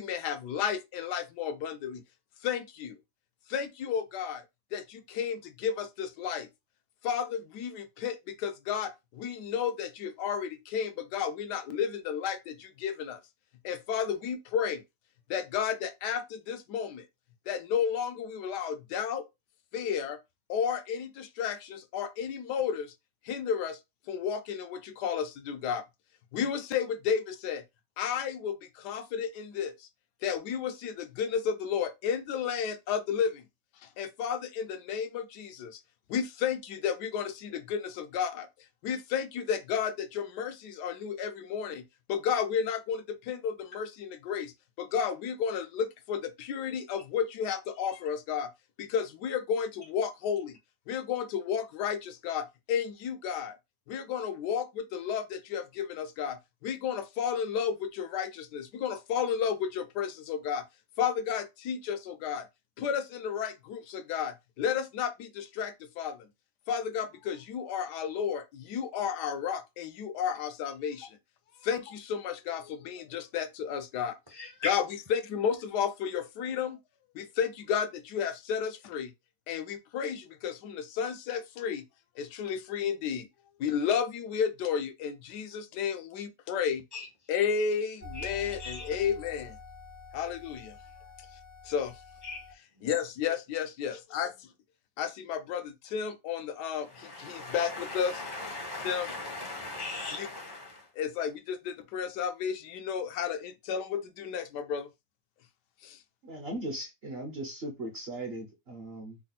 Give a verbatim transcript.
may have life and life more abundantly. Thank you. Thank you, oh God, that you came to give us this life. Father, we repent because, God, we know that you have already came, but, God, we're not living the life that you've given us. And, Father, we pray that, God, that after this moment, that no longer we will allow doubt, fear, or any distractions or any motives hinder us from walking in what you call us to do, God. We will say what David said, I will be confident in this, that we will see the goodness of the Lord in the land of the living. And, Father, in the name of Jesus, we thank you that we're going to see the goodness of God. We thank you that, God, that your mercies are new every morning. But, God, we're not going to depend on the mercy and the grace. But, God, we're going to look for the purity of what you have to offer us, God, because we are going to walk holy. We're going to walk righteous, God, in you, God. We're going to walk with the love that you have given us, God. We're going to fall in love with your righteousness. We're going to fall in love with your presence, oh God. Father God, teach us, oh God. Put us in the right groups, oh God. Let us not be distracted, Father. Father God, because you are our Lord. You are our rock, and you are our salvation. Thank you so much, God, for being just that to us, God. God, we thank you most of all for your freedom. We thank you, God, that you have set us free. And we praise you because whom the Son set free is truly free indeed. We love you. We adore you. In Jesus' name we pray. Amen and amen. Hallelujah. So, yes, yes, yes, yes. I see, I see my brother Tim on the, um, he, he's back with us. Tim, you, it's like we just did the prayer of salvation. You know how to in, tell them what to do next, my brother. Man, I'm just, you know, I'm just super excited. Um,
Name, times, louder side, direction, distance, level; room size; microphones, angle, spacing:
voice 1, 0.0-2.0 2.4-3.0 3.5-4.4 4.7-6.5 7.0-13.2 13.6-14.8 15.3-17.1 17.5-19.2 19.7-20.2 20.5-22.9 23.2-23.8 24.1-25.8 26.3-27.6 28.0-29.9 30.2-33.4 33.8-35.8 36.1-38.5 38.8-41.8 42.1-48.5 48.8-50.6 50.9-53.6 53.9-60.6 61.0-62.5 62.8-66.3 66.7-71.2 71.6-74.1 74.6-76.8 77.1-79.1 79.5-81.8 82.2-83.3 83.6-86.8 87.3-89.6 90.1-90.8 91.6-92.0 92.8-94.5 95.0-98.2 98.8-99.1 100.2-100.3 101.0-104.9 105.8-106.0, left 7 dB, 80° left, 1.1 m, -32 dB
voice 2, 74.3-74.7 86.9-87.1 88.1-88.3 88.6-88.8 92.2-92.4 97.0-100.8, left 3 dB, 30° right, 0.5 m, -38 dB
sound 1, 88.0-92.5, left 2 dB, 45° left, 0.6 m, -47 dB
voice 3, 106.2-109.2, right 1 dB, 50° right, 0.8 m, -38 dB
3.5 x 2.1 x 4.0 m
omnidirectional pair, 1.8 m